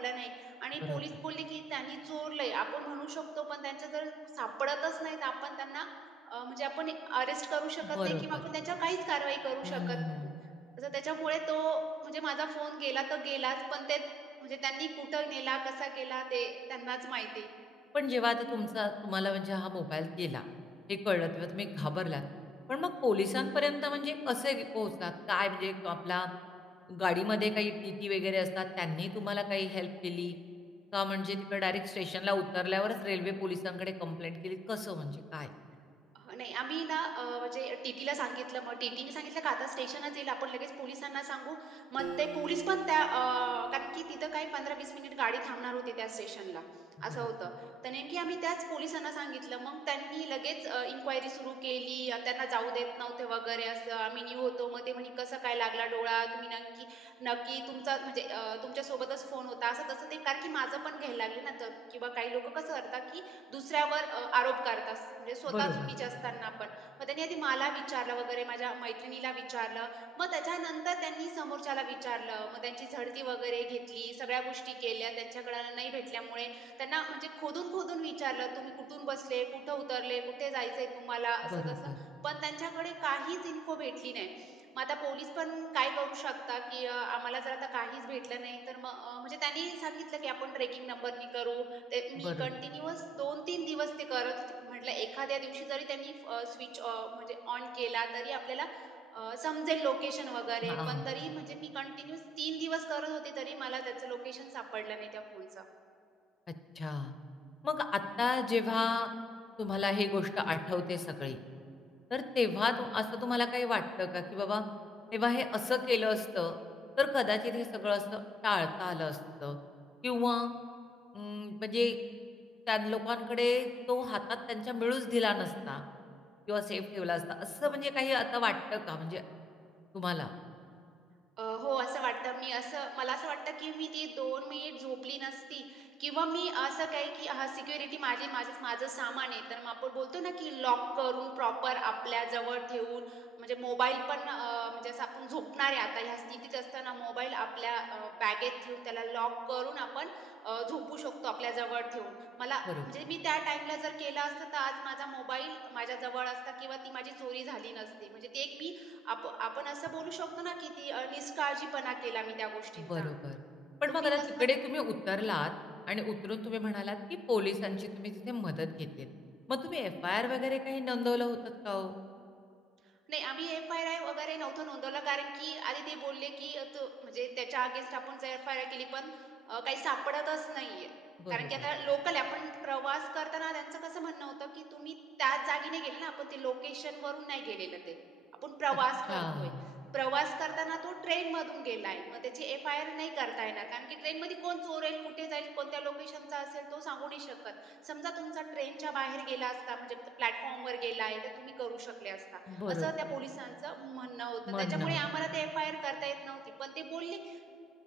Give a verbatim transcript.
नाही आणि पोलिस बरोबर. बोलले, की त्यांनी चोरलंय आपण म्हणू शकतो, पण त्यांचं जर सापडतच नाही, तर आपण त्यांना अ, म्हणजे आपण अरेस्ट करू शकत नाही किंवा बरोबर. आपण त्याच्यावर काहीच कारवाई करू हं, शकत हं, नाही. हं. तर त्याच्यामुळे तो म्हणजे माझा फोन गेला तर गेलाच, पण ते म्हणजे त्यांनी कुठं नेला, कसा गेला ते त्यांनाच माहिती. पण जेव्हा आता तुमचा तुम्हाला म्हणजे हा मोबाईल गेला, हे कळलं तेव्हा तुम्ही घाबरलात. पण मग पोलिसांपर्यंत म्हणजे कसे पोहोचलात? काय म्हणजे आपला गाडीमध्ये काही टी-टी वगैरे असतात, त्यांनी तुम्हाला काही हेल्प केली? का म्हणजे तिकडे डायरेक्ट स्टेशनला उतरल्यावरच रेल्वे पोलिसांकडे कंप्लेंट केली? कसं म्हणजे काय? अ, नाही आम्ही ना अ, म्हणजे टी-टीला सांगितलं. मग टी-टीने सांगितलं, का आता स्टेशनच येईल, आपण लगेच पोलिसांना सांगू. मग ते पोलिस पण त्या अ, कारण की तिथं काही पंधरा वीस मिनिट गाडी थांबणार होती त्या स्टेशनला, असं बरोबर. होतं. तर नेमकी आम्ही त्याच पोलिसांना सांगितलं. मग त्यांनी लगेच अ, इन्क्वायरी सुरू केली. अ, त्यांना जाऊ देत नव्हते वगैरे असं. आम्ही न्यू होतो. मग ते म्हणे, "कसं काय लागला डोळा? तुम्ही नक्की नक्की तुमचा म्हणजे अ, तुमच्यासोबतच फोन होता." असं-तसं ते कारण की माझं पण घ्यायला लागले ना, तर किंवा काही लोकं कसं करतात, की दुसऱ्यावर अ, आरोप करतात, म्हणजे स्वतः बरोबर. चुकीचे असताना पण. मग त्यांनी आधी मला विचारलं वगैरे, माझ्या मैत्रिणीला विचारलं. मग त्याच्यानंतर त्यांनी समोरच्याला विचारलं. मग त्यांची झडती वगैरे घेतली, सगळ्या गोष्टी केल्या. त्यांच्याकडं नाही भेटल्यामुळे त्यांना म्हणजे खोदून-खोदून विचारलं, "तुम्ही कुठून बसले? कुठं उतरले? कुठे जायचंय तुम्हाला?" असं-तसं. बरोबर. पण त्यांच्याकडे काहीच इन्फो भेटली नाही. मग आता पोलिस पण काय करू शकतात, की अ, आम्हाला जर आता काहीच भेटलं नाही, तर मग अ, म्हणजे त्यांनी सांगितलं, की आपण ट्रेकिंग नंबरनी करू. ते मी बरोबर. कंटिन्युअस दोन तीन दिवस ते करत होते. म्हटलं एखाद्या दिवशी जरी त्यांनी अ, स्विच अ, म्हणजे ऑन केला, तरी आपल्याला अ, समजेल लोकेशन वगैरे. हां, पण हां. तरी म्हणजे मी कंटिन्यूअस तीन दिवस करत होते, तरी मला त्याचं लोकेशन सापडलं नाही त्या फोनचं. अच्छा. मग आता जेव्हा तुम्हाला ही गोष्ट आठवते सगळी, तर तेव्हा तु असं तुम्हाला काही वाटतं का, की बाबा तेव्हा हे असं केलं असतं, तर कदाचित हे सगळं असं टाळता आलं असतं किंवा अं, म्हणजे त्या लोकांकडे तो हातात त्यांच्या मिळूच दिला नसता किंवा सेफ ठेवला असता, असं म्हणजे काही आता वाटतं का म्हणजे तुम्हाला? अ, हो, असं वाटतं. मी असं मला असं वाटतं, की मी ती दोन मिनिट झोपली नसती किंवा मी असं काही, की हां, सिक्युरिटी माझी माझंच माझं सामान आहे. तर मग आपण बोलतो ना, की लॉक करून प्रॉपर आपल्या जवळ ठेवून म्हणजे मोबाईल पण अ, म्हणजे असं आपण झोपणार आहे आता ह्या स्थितीत असताना मोबाईल आपल्या अ, बॅगेत ठेवून त्याला लॉक करून आपण अ, झोपू शकतो आपल्या जवळ ठेवून. मला बरोबर. म्हणजे मी त्या टाईमला जर केलं असतं, तर आज माझा मोबाईल माझ्या जवळ असता किंवा ती माझी चोरी झाली नसती. म्हणजे ती एक मी आप आपण असं बोलू शकतो ना, की ती अ, निष्काळजीपणा केला मी त्या गोष्टींचा. बरोबर. पण मग तुम्ही आता तसं तिकडे तुम्ही उतरलात आणि उतरून तुम्ही म्हणालात, की पोलिसांची तुम्ही तिथे मदत घेतलीत. मग तुम्ही एफ-आय-आर वगैरे काही नोंदवलं होतत का हो? नाही, आम्ही एफ-आय-आर वगैरे नव्हतं नोंदवलं, कारण की आधी ते बोलले, की अ, तो म्हणजे त्याच्या अगेन्स्ट आपण जर एफ-आय-आर केली, पण अ, काही सापडतच नाहीये. कारण की बरोबर. आता लोकल आहे. आपण प्रवास करताना त्यांचं कसं म्हणणं होतं, की तुम्ही त्याच जागी नाही गेले ना, आपण ते लोकेशनवरून नाही गेलेलं ते. आपण प्रवास करतोय. अच्छा. प्रवास करताना तो ट्रेनमधून गेलाय. मग त्याची एफ-आय-आर नाही करता येणार. कारण की ट्रेनमध्ये कोण चोरेल, कुठे जाईल, कोणत्या लोकेशनचा असेल, तो सांगू नाही शकत. समजा तुमचा ट्रेनच्या बाहेर गेला असता, म्हणजे प्लॅटफॉर्मवर गेलाय, तर तुम्ही करू शकले असता. असं त्या बरोबर. पोलिसांचं म्हणणं होतं. म्हणणं त्याच्यामुळे होतं. आम्हाला ते एफ-आय-आर करता येत नव्हती. पण ते बोलले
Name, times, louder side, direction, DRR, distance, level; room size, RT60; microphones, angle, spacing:
voice 1, 0.0-5.9 6.3-10.2 10.8-14.0 14.4-17.5 36.1-46.6 47.0-81.8 82.2-94.3 94.6-105.6 131.4-163.1 163.9-164.2 173.1-180.9 181.3-187.9 188.4-189.5 189.9-199.9 200.2-207.5, right 6 dB, 50° right, 7 dB, 0.8 m, -37 dB
voice 2, 7.9-8.4 9.6-10.3 17.9-20.4 20.9-22.2 22.7-26.3 26.9-30.4 30.9-35.5 47.1-47.3 65.5-65.9 81.5-82.0 92.2-92.5 100.6-101.1 106.8-107.1 107.6-109.1 109.6-111.4 112.1-114.6 115.1-116.5 117.0-119.6 120.0-120.5 121.1-122.0 122.7-125.8 126.5-129.2 129.9-130.3 152.7-152.8 162.8-163.4 163.8-165.5 165.9-169.1 169.5-171.4 171.6-171.9 181.2-181.5 189.1-189.7 202.5-202.9 204.5-205.0, left 3 dB, 25° left, 10 dB, 0.6 m, -33 dB
Acoustic guitar, 42.0-45.5, right 6 dB, 85° right, 0.7 m, -45 dB
11.5 x 8.8 x 6.7 m, 2.5 s
cardioid pair, 150°, 0 cm